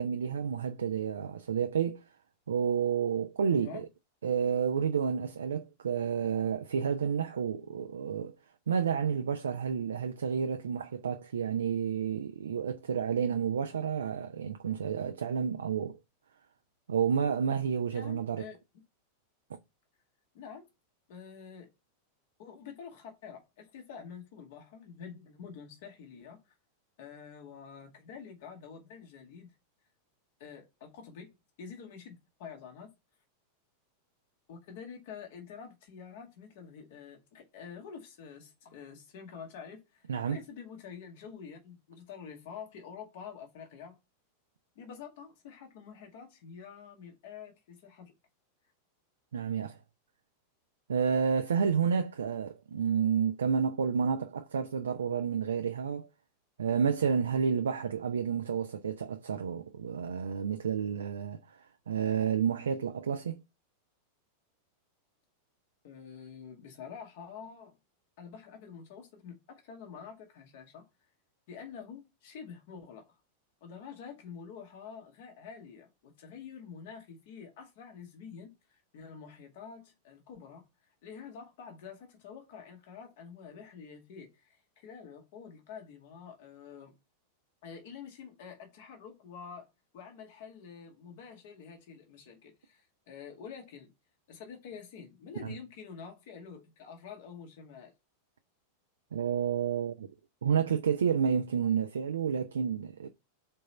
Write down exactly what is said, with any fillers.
كاملها مهددة يا صديقي. وقل لي، آه، أريد أن أسألك آه، في هذا النحو، آه، ماذا عن البشر؟ هل هل تغيرات المحيطات يعني يؤثر علينا مباشرة؟ يعني كنت تعلم، أو أو ما ما هي وجهة نعم نظرك؟ آه، نعم آه، وبطرق خطيرة. ارتفاع منسوب البحر، هدم المدن الساحلية، آه، وكذلك ذوبان الجليد آه، القطبي يزيد من شدة الفيضانات، وكذلك اضطراب التيارات مثل الغ- آه، آه، غلاف س- س- آه، ستريم كما تعرف. هذا نعم. يسبب تغييرا جويا متطرفة في أوروبا وأفريقيا. ببساطة صحة المحيطات هي مرآة لصحة الأرض. نعم يا أخي. آه، فهل هناك آه، مم، كما نقول مناطق أكثر تضررا من غيرها؟ آه، مثلا هل البحر الأبيض المتوسط يتأثر آه، مثل ال- آه، المحيط الأطلسي؟ أه، بصراحة البحر الأبيض المتوسط من أكثر المناطق هشاشة، لأنه شبه مغلق، ودرجات الملوحة غا- عالية، والتغير المناخي فيه أسرع نسبيا من المحيطات الكبرى. لهذا بعض الدراسات تتوقع انقراض أنواع بحرية فيه خلال العقود القادمة، أه، أه، إن لم يتم أه، التحرك و- وعمل حل أه، مباشر لهذه المشاكل. أه، ولكن صديقي ياسين، ما الذي نعم. يمكننا فعله كأفراد أو مجتمعات؟ آه، هناك الكثير ما يمكننا فعله، لكن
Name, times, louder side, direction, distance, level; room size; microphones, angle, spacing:
voice 1, 0.0-2.0 2.5-3.9 4.2-8.3 8.7-16.0 16.9-18.4 19.5-19.6 40.1-40.4 49.3-49.8 50.9-56.1 56.6-63.4 95.4-95.5 99.1-100.1 100.4-103.1, right 7 dB, 65° right, 0.6 m, -30 dB
voice 2, 17.9-18.6 20.3-20.7 21.1-21.7 22.4-26.4 27.0-29.5 30.4-32.9 34.5-44.0 44.8-48.1 65.8-67.8 68.2-70.9 71.5-73.2 73.6-80.6 81.0-86.9 87.6-93.9 94.3-97.9, left 6 dB, 50° left, 2.0 m, -47 dB
5.3 x 4.3 x 5.5 m
figure-of-eight pair, 90°, 0 cm